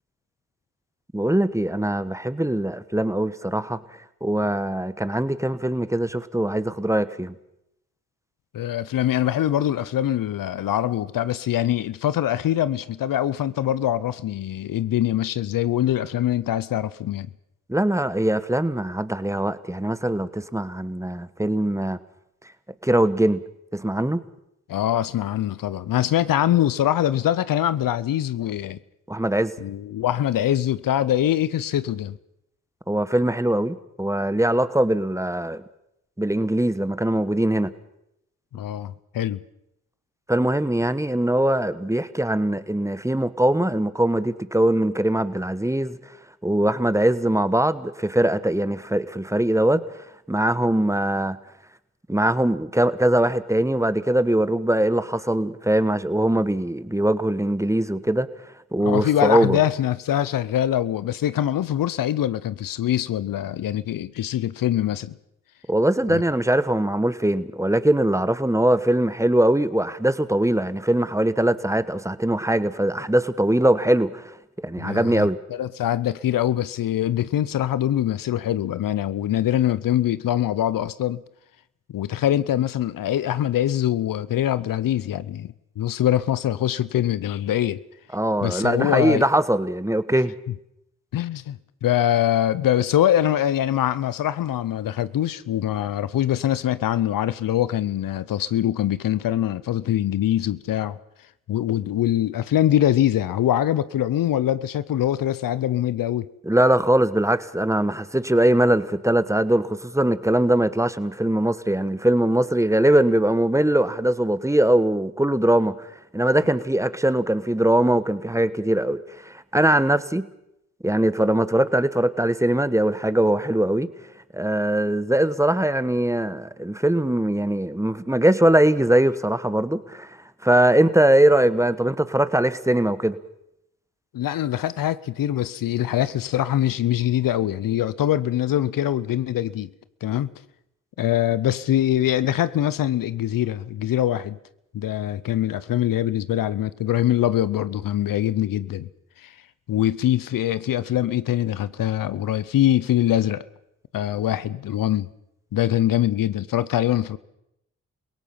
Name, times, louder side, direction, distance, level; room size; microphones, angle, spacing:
voice 1, 1.1-3.8 4.2-7.3 17.7-22.0 22.8-23.4 23.7-24.2 29.1-29.5 32.9-35.6 36.2-37.7 40.3-46.0 46.4-49.8 50.3-51.4 52.1-58.3 58.7-59.6 65.7-74.3 74.6-75.4 88.1-90.3 106.5-115.9 116.1-120.3 120.8-123.9 124.3-130.1 130.4-133.2, right 1 dB, 10° right, 1.2 m, -21 dB
voice 2, 8.5-17.3 24.7-28.8 29.6-32.2 38.5-39.4 58.8-65.1 66.1-66.2 74.8-75.3 75.6-81.2 81.9-87.8 88.4-89.2 91.1-101.0 101.5-106.3 134.1-139.7 140.0-140.3 141.0-144.4 144.7-148.9 149.2-149.3 149.7-153.4 153.9-155.1 155.5-157.2, left 12 dB, 80° left, 0.7 m, -23 dB
28.5 x 17.5 x 5.7 m
supercardioid pair, 45°, 33 cm